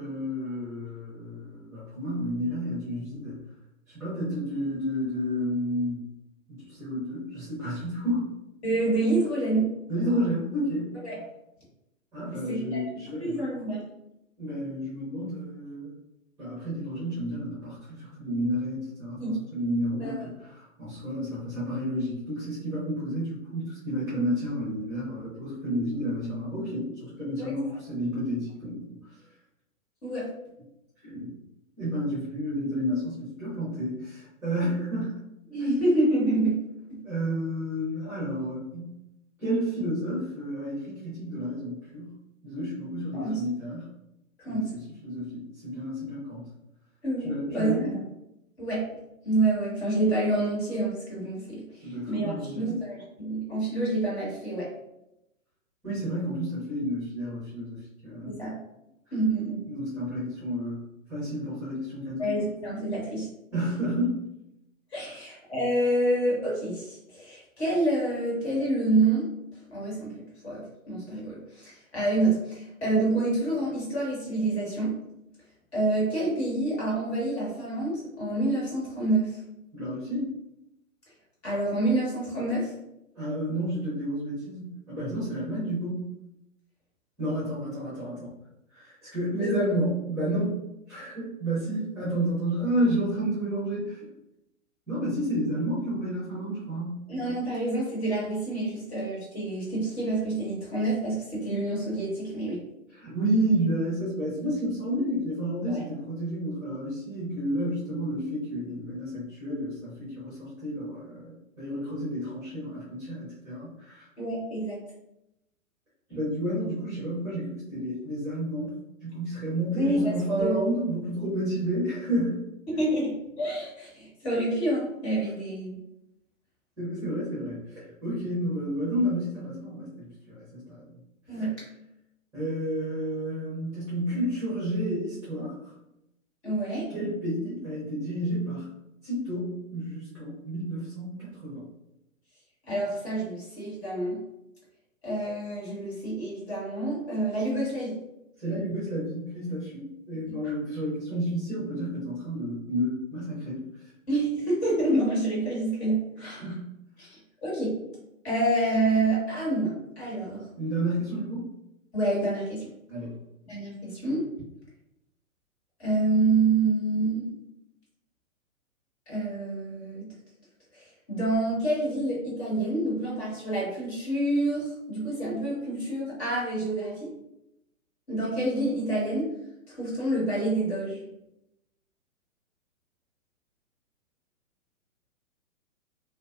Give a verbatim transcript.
Heu, bah, pour moi, dans l'univers, il y a du vide. Je sais pas, peut-être du de de, mmh, du CO2? Je sais pas du tout. Heu, de l'hydrogène. De l'hydrogène, OK. Ouais. Ah bah, C'est je je savais plus pas. incroyable. Mais je me demande, heu, bah, après l'hydrogène, tu vas me dire, il y en a partout, surtout les minerais et cetera, enfin, Oui. surtout les minéraux, Bah, donc ouais. heu, en soi, ça ça paraît logique. Donc c'est ce qui va composer, du coup, tout ce qui va être la matière dans l'univers, heu, autre que le vide et la matière noire. OK, surtout que la matière Ouais, noire, en plus, elle est hypothétique, donc bon. ouais. Et ben, j'ai vu les animations, je me suis bien planté. Heu, hem, alors, quel philosophe, heu, a écrit Critique de la raison pure? Désolé, je suis beaucoup sur des questions Kant. littéraires, mais c'est Kant. aussi philosophie. C'est bien c'est bien Kant. Tu OK. l'as tu Bah, l'as ça lu? va. Ouais. Ouais, ouais. Enfin, je l'ai pas lu en entier, hein, parce que bon, c'est Ça doit être mais en long, philo, ça j'imagine. je l'ai en philo, je l'ai pas mal fait, ouais. Oui, c'est vrai qu'en plus, tu as fait une filière, heu, philosophique, heu, C'est ça. Mmh, mmh, mmh. donc c'était un peu la question, heu, facile pour toi, la question cadeau. Ouais, c'était un peu de la triche. Heu, OK. Quel, heu, quel est le nom en vrai, c'est un peu ouais, non, c'est pas rigolo. Heu, une autre. Heu, donc on est toujours en histoire et civilisation. Heu, quel pays a envahi la Finlande en mille neuf cent trente-neuf? De la Russie? Alors en mille neuf cent trente-neuf? Ah, heu, non, j'ai peut-être des grosses bêtises. Ah bah, attends, c'est l'Allemagne, du coup? Non, attends, attends, attends, attends. Parce que les Allemands, bah non. Bah si, attends, attends, attends, ah, je suis en train de tout mélanger. Non, bah si, c'est les Allemands qui ont envahi la Finlande, je crois. Non, non, tu as raison, c'était la Russie, mais juste, heu, je t'ai je t'ai piqué parce que je t'ai dit trente-neuf parce que c'était l'Union soviétique, mais oui. Oui, l'U R S S, bah, c'est bien ce qui me semblait, que les Finlandais Ouais. s'étaient protégés contre la Russie et que là, justement, le fait qu'il y ait une menace actuelle, ça fait qu'ils ressortaient leur, heu, bah, ils recreusaient des tranchées dans la frontière et cetera. Ouais, exact. Bah, du ouais, non, du coup, je sais pas pourquoi j'ai cru que c'était les les Allemands, du coup, qui seraient montés Oui, en parce que Finlande, beaucoup trop motivés. ça aurait pu, hein. Il y avait des C'est c'est vrai, c'est vrai. OK, non, bah bah, non, la Russie, ça passe pas, en vrai, c'était plus l'U R S S, tu as raison. ouais. Hem, question culture G et histoire. Ouais. Quel pays a été dirigé par Tito jusqu'en mille neuf cent quatre-vingts? Alors ça, je le sais évidemment. Heu, je le sais évidemment, heu, la Yougoslavie. C'est la Yougoslavie, félicitations. Et ben, sur les questions difficiles, on peut dire que tu es en train de me massacrer. Non, j'irai pas jusque-là. OK, heu, à moi. Alors, Une dernière question, du coup? ouais, une dernière question. Allez. Dernière question. Hem, heu, dans quelle ville italienne, donc là on part sur la culture, du coup c'est un peu culture, art et géographie. Dans quelle ville italienne trouve-t-on le palais des Doges?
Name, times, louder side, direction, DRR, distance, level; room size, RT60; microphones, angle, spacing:
voice 1, 0.0-3.4 3.9-6.0 6.6-8.4 9.9-11.0 12.1-13.4 14.4-15.9 16.4-19.2 19.5-28.9 31.0-31.3 31.8-35.1 35.6-35.8 37.0-38.9 39.4-42.1 42.4-43.9 44.5-46.4 47.2-47.9 51.8-52.7 55.8-58.4 59.7-60.8 61.1-62.3 63.5-64.2 79.7-80.3 83.1-86.1 87.2-88.3 88.7-90.6 90.9-94.1 94.9-97.0 102.9-114.1 116.1-118.8 119.0-122.4 126.8-130.9 131.3-131.5 132.3-135.6 136.9-138.7 139.0-141.6 148.4-153.6 156.2-156.7 160.6-161.4 162.9-163.1, equal, 5° right, -10 dB, 0.6 m, -31 dB
voice 2, 8.6-9.7 11.0-11.2 12.5-12.8 13.2-13.8 19.2-19.4 20.0-20.3 27.4-27.5 30.0-30.3 35.5-36.6 36.9-37.0 43.1-43.4 44.4-44.7 47.0-48.0 48.6-48.9 49.2-54.7 58.3-58.5 59.1-59.7 62.2-63.3 64.9-69.3 69.7-70.1 70.4-75.0 75.7-79.4 81.4-82.7 89.4-89.6 97.1-102.6 105.7-105.8 114.2-114.8 119.7-120.6 122.7-125.8 131.3-131.6 136.4-136.9 142.7-144.2 145.0-148.0 150.3-150.5 154.1-156.4 157.0-157.8 158.2-160.4 161.9-162.7 163.5-164.2 165.8-167.3 169.1-170.1 170.7-177.1 178.1-179.3 179.7-181.0, right 2 dB, 50° left, -5 dB, 1.4 m, -28 dB
2.5 x 2.2 x 2.4 m, 0.86 s
figure-of-eight pair, 125°, 42 cm